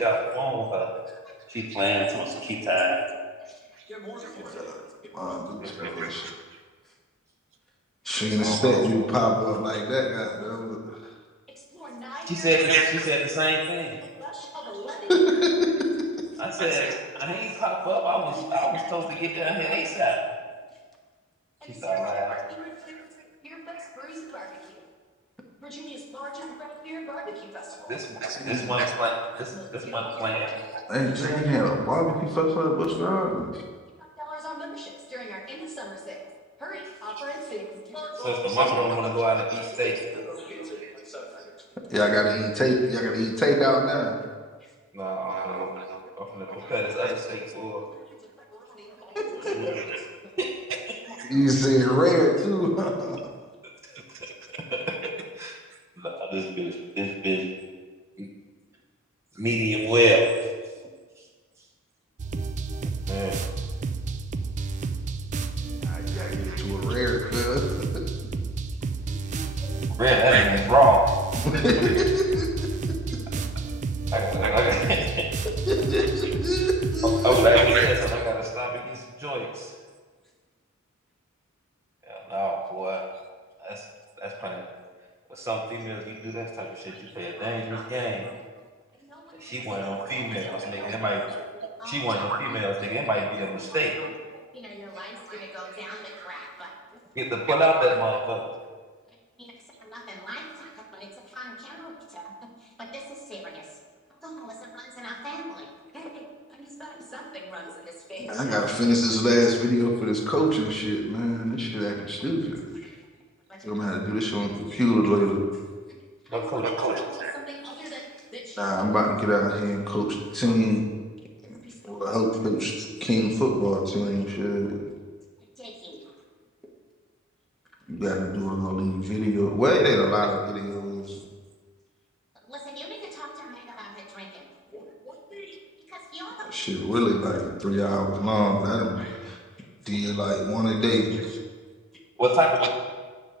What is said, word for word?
got one with a key plan, so it's a key tag. She didn't expect you to pop up like that, goddamn. She said, she said the same thing. I said, I ain't pop up. I was, I was supposed to get down here ASAP. She's all right. Virginia's largest craft beer barbecue festival. This, this one plan, this, this one plan. Hey, you saying had a barbecue festival at Busch Gardens? five dollars on memberships during our end of summer sale. Hurry, offer at six. So if the mother don't want to go out and eat steak. Y'all gotta eat take, y'all gotta eat takeout now. No, I'm gonna go cut his other steaks for. You said rare too. No, this bitch, this bitch, medium well. Man. I gotta get to a rare cut. Rare, that ain't raw. I gotta, I gotta, oh, oh, like this, I gotta stop and get some joints. Yeah, no, boy, that's, that's probably, with some females, you do that type of shit, you play a dangerous game. She wasn't on females, nigga, it might, she wasn't on females, nigga, it might be a mistake. You know, your life's gonna go down the crack, but. Get the pull out that motherfucker. Nothing like that, but it's a fun character. But this is serious. Alcoholism runs in our family. Hey, I'm just about something runs in this face. I gotta finish this last video for this coaching shit, man. This shit acting stupid. I'm gonna have to do this shit on the computer later. No coach, no coach. Nah, I'm about to get out here and coach the team. Well, I hope coach the King football team shit. You gotta do all these videos. Well, it ain't a lot of videos. Listen, you need to talk to Meg about her drinking. Because you're the that shit really like three hours long. I did like one a day. What type of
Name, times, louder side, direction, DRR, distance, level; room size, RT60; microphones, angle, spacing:
voice 1, 0.0-0.9 1.5-3.0 5.6-5.8 8.4-8.6 12.3-12.6 13.1-14.0 16.4-16.9 17.2-20.2 21.8-22.3 27.9-28.2 28.5-29.1 29.4-30.5 38.2-39.9 44.9-45.7 46.2-47.8 49.4-49.8 55.4-55.5 56.0-57.5 58.2-58.3 59.4-60.3 63.1-63.5 70.0-71.0 74.1-74.8 77.2-79.7 82.1-83.0 83.6-83.8 84.2-84.6 85.3-88.2 89.4-91.2 91.8-93.9 97.2-98.5 116.3-116.6 142.2-142.7, right 1 dB, 15° right, -1 dB, 0.7 m, -26 dB
voice 2, 1.6-2.5 2.9-3.0 3.7-3.9 4.2-4.6 5.8-6.6 8.4-9.2 9.5-9.9 10.3-10.4 12.5-14.2 14.6-15.7 16.6-17.0 17.3-20.3 21.9-23.2 23.8-24.4 28.2-29.4 29.8-30.8 31.2-31.9 37.2-37.3 38.5-40.9 41.4-41.5 42.2-42.3 43.7-44.0 45.3-46.0 46.5-47.7 48.8-50.1 50.7-50.8 51.0-52.0 52.3-52.4 54.1-54.3 55.0-55.1 55.7-55.8 66.1-67.5 70.3-71.3 71.7-72.4 74.4-75.3 75.8-76.4 77.3-78.6 86.9-87.1 87.5-88.3 89.6-91.7 92.1-93.4 93.9-94.4 94.9-96.7 97.5-98.4 100.3-100.7 109.4-109.7 116.6-117.4 118.1-118.2 119.3-119.4 128.4-128.5 130.2-130.7 136.9-137.0 141.2-141.4 142.6-142.7, right 4 dB, 65° right, 4 dB, 0.8 m, -34 dB
voice 3, 3.9-4.8 5.1-6.2 8.0-11.0 11.7-12.5 14.2-15.7 18.3-18.4 19.4-19.5 21.6-22.1 22.5-22.9 23.4-24.5 25.6-27.9 28.4-28.7 29.5-30.1 30.9-33.6 34.2-36.2 36.6-38.5 39.8-39.9 40.3-41.5 41.9-44.1 46.6-46.7 48.5-49.7 51.2-53.2 65.8-67.6 67.9-68.0 69.1-69.9 71.4-73.2 75.7-77.3 87.4-87.5 89.1-89.4 89.8-90.6 91.8-92.0 94.5-96.7 99.4-99.5 99.8-100.5 100.8-102.5 102.8-103.6 104.2-105.7 105.9-106.2 106.6-112.9 113.5-115.4 116.3-116.5 116.9-117.1 117.5-118.0 118.3-120.8 121.4-124.8 125.6-126.0 127.9-131.2 132.5-134.5 134.7-135.5 135.9-139.4 139.9-141.4, equal, ahead, -1 dB, 1.1 m, -27 dB
sound 1, 62.2-78.2, right 4 dB, 35° right, 0.3 m, -31 dB
9.5 x 3.5 x 6.7 m, 1.5 s
head